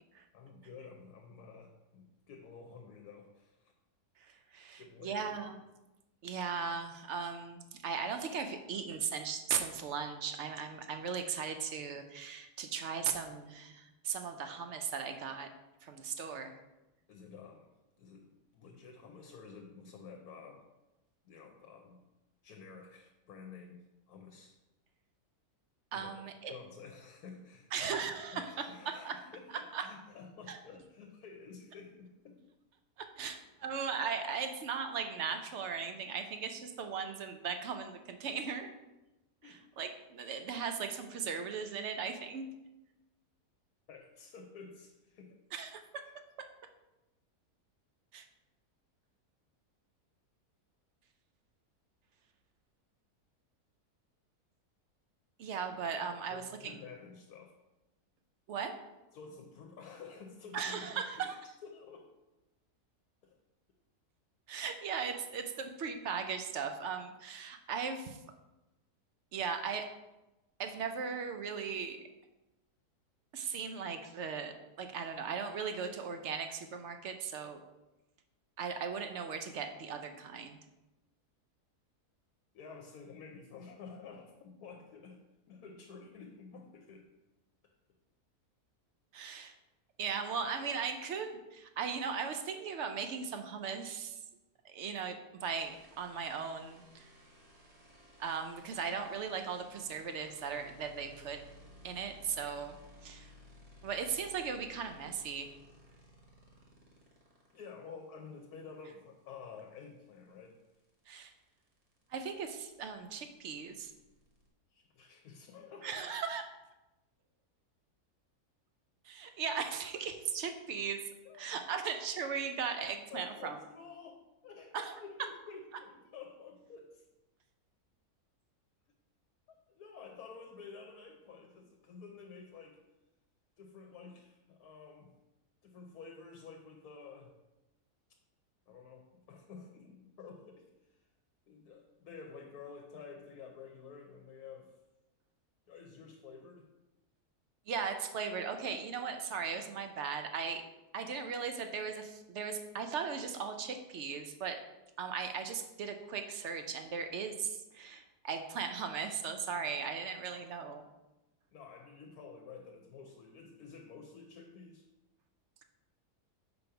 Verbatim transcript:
I'm good. I'm, I'm uh, getting a little hungry though. Getting late. Yeah, yeah. Um, I, I don't think I've eaten since since lunch. I'm I'm I'm really excited to to try some some of the hummus that I got from the store. Is it uh, is it legit hummus or is it some of that uh, you know, um, generic brand name hummus? You know, Um, you know it, what I'm saying? um, I, I- it's not like natural or anything. I think it's just the ones in, that come in the container. Like it has like some preservatives in it, I think. So it's Yeah, but um, I so it's was the looking. prepackaged stuff. What? So it's the pre- it's the prepackaged stuff. Yeah, it's it's the prepackaged stuff. Um, I've yeah, I I've never really seen like the like I don't know. I don't really go to organic supermarkets, so I I wouldn't know where to get the other kind. Yeah, I was thinking maybe from, from like a, a trading market. Yeah, well, I mean, I could I you know, I was thinking about making some hummus, you know, by on my own. Um, because I don't really like all the preservatives that are that they put in it. So, but it seems like it would be kind of messy. Yeah, well, I mean, it's made out of uh, eggplant, right? I think it's um, chickpeas. Yeah, I think it's chickpeas. I'm not sure where you got eggplant from. Let's go. No, I thought it was made out of eggplant because then they make like different like um different flavors like with uh I don't know garlic. They have like garlic type. They got regular, and then they have. Is yours flavored? Yeah, it's flavored. Okay, you know what? Sorry, it was my bad. I I didn't realize that there was a f- there was I thought it was just all chickpeas, but um I I just did a quick search and there is eggplant hummus. So sorry, I didn't really know. No, I mean you're probably right that it's mostly. It's is it mostly chickpeas?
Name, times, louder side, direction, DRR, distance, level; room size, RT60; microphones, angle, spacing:
voice 1, 0.3-3.7 4.7-5.2 17.1-17.7 18.0-20.7 21.2-22.0 22.4-24.5 25.9-26.1 26.5-32.4 39.4-39.6 43.9-45.4 56.1-57.6 59.1-61.3 61.6-62.1 63.2-63.4 82.5-85.2 85.5-87.1 107.5-110.6 114.7-116.1 121.3-121.8 123.1-127.0 129.5-132.8 133.6-135.1 135.6-137.3 138.7-141.0 141.5-144.8 145.7-146.7 160.3-160.4 161.5-164.9, left 5 dB, 70° left, 3 dB, 1.2 m, -51 dB
voice 2, 4.2-5.6 6.2-15.5 15.8-16.6 25.9-26.5 27.7-29.2 29.5-29.9 30.5-30.6 33.0-38.7 39.4-42.5 45.5-46.0 46.4-46.5 48.1-48.3 55.4-56.8 58.5-58.8 60.5-61.4 64.5-68.2 69.3-69.9 70.6-72.0 73.3-77.6 78.6-80.6 89.1-89.6 90.0-94.2 94.6-97.1 98.2-101.4 101.8-102.8 103.0-103.3 103.8-105.5 111.1-111.3 112.1-113.9 115.8-116.4 119.0-121.0 121.4-123.6 124.7-124.9 147.7-150.6 150.9-154.6 155.0-160.8, right 6 dB, 65° right, 7 dB, 0.7 m, -38 dB
sound 1, 95.4-107.7 109.8-109.9 110.1-114.5, left 1 dB, 25° right, 1.2 m, -59 dB
5.2 x 4.1 x 5.6 m, 1.0 s
omnidirectional pair, 1.7 m